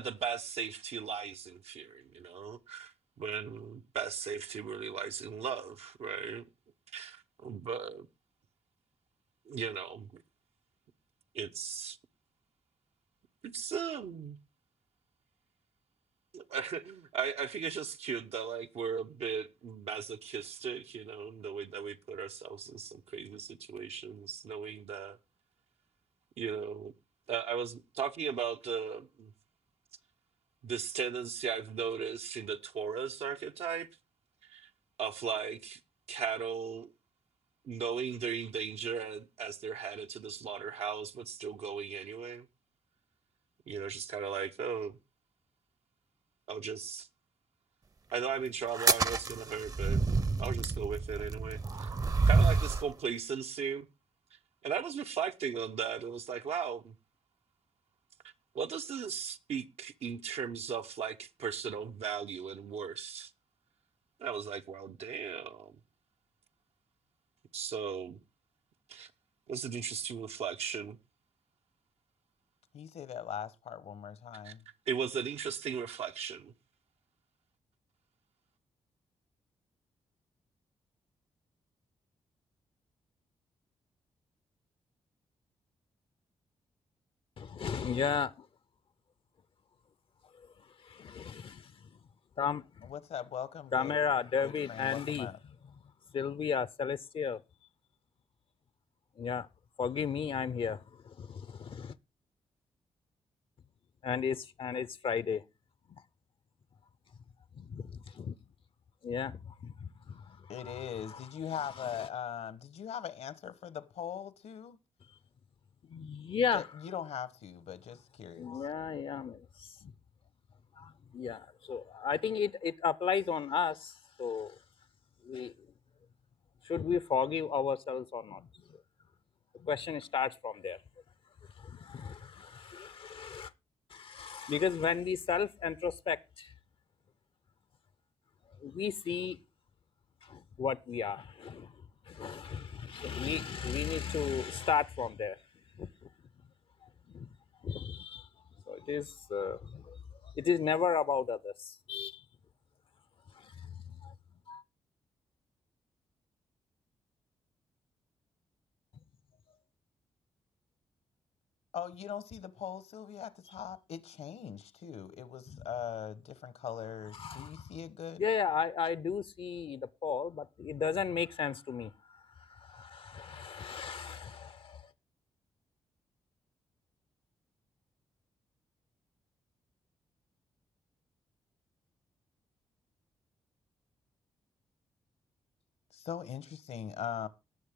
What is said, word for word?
the best safety lies in fear, you know, when best safety really lies in love, right? But, you know, it's, it's, um, I, I think it's just cute that like we're a bit masochistic, you know, in the way that we put ourselves in some crazy situations, knowing that, you know, uh, I was talking about uh, this tendency I've noticed in the Taurus archetype of like cattle knowing they're in danger and as they're headed to the slaughterhouse, but still going anyway. You know, just kind of like, oh, I'll just, I know I'm in trouble, I know it's gonna hurt, but I'll just go with it anyway. Kind of like this complacency. And I was reflecting on that. It was like, wow, what does this speak in terms of like personal value and worth? And I was like, wow, damn. So that's an interesting reflection. Can you say that last part one more time? It was an interesting reflection. Yeah, Tam, What's up? Welcome, David. Tamara, David, Wolfman, welcome Andy, up. Sylvia, Celestial. Yeah, forgive me, I'm here, and it's and it's Friday. Yeah, It is. Did you have a um? Did you have an answer for the poll too? yeah, Ju- You don't have to, but just curious. yeah, yeah, miss. Yeah. So I think it it applies on us. So we should we forgive ourselves or not? So the question starts from there. Because when we self introspect, we see what we are. So we we need to start from there. So it is uh, it is never about others. Oh, you don't see the poll, Sylvia, at the top? It changed too. It was uh different colors. Do you see it good? Yeah, yeah, I, I do see the poll, but it doesn't make sense to me. So interesting. Um,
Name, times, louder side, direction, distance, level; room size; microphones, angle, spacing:
voice 1, 0.0-6.4 6.9-8.1 9.5-10.2 11.3-12.0 13.5-14.4 16.3-25.2 26.4-26.9 27.3-29.3 30.6-33.9 34.4-34.7 35.0-35.8 36.1-36.9 37.7-42.5 43.7-44.9 46.5-47.1 48.1-50.0 50.4-52.0 52.3-53.9 54.6-56.9 58.5-63.3 64.2-65.7 67.5-68.2 68.9-69.1 69.5-71.0 74.4-74.5 74.9-76.5, right 7 dB, 75° right, 0.9 m, -37 dB
sound 1, 48.7-52.9, right 4 dB, 35° right, 0.7 m, -28 dB
voice 2, 72.7-74.6 92.8-94.0 94.4-95.4 110.5-114.8 116.5-118.6 161.7-168.2 185.9-187.3, left 9 dB, 75° left, 1.1 m, -41 dB
voice 3, 87.4-88.3 90.8-91.7 92.4-92.6 93.7-95.3 96.1-97.4 99.2-99.5 99.8-100.8 101.0-101.9 104.0-105.4 107.6-108.4 109.0-110.4 115.9-116.7 118.4-119.9 120.8-124.6 125.2-125.5 126.6-128.5 129.6-130.8 131.6-133.5 133.9-136.5 138.6-139.4 140.2-141.7 142.1-145.4 145.8-145.9 146.8-146.9 147.1-147.3 147.6-148.3 148.7-150.0 150.2-152.2 153.4-153.7 154.0-154.1 154.5-154.6 165.5-165.6 167.2-167.6 168.2-171.9 172.5-174.8, left 6 dB, 55° left, 0.6 m, -34 dB
18.5 x 6.7 x 3.6 m
cardioid pair, 65°, 11 cm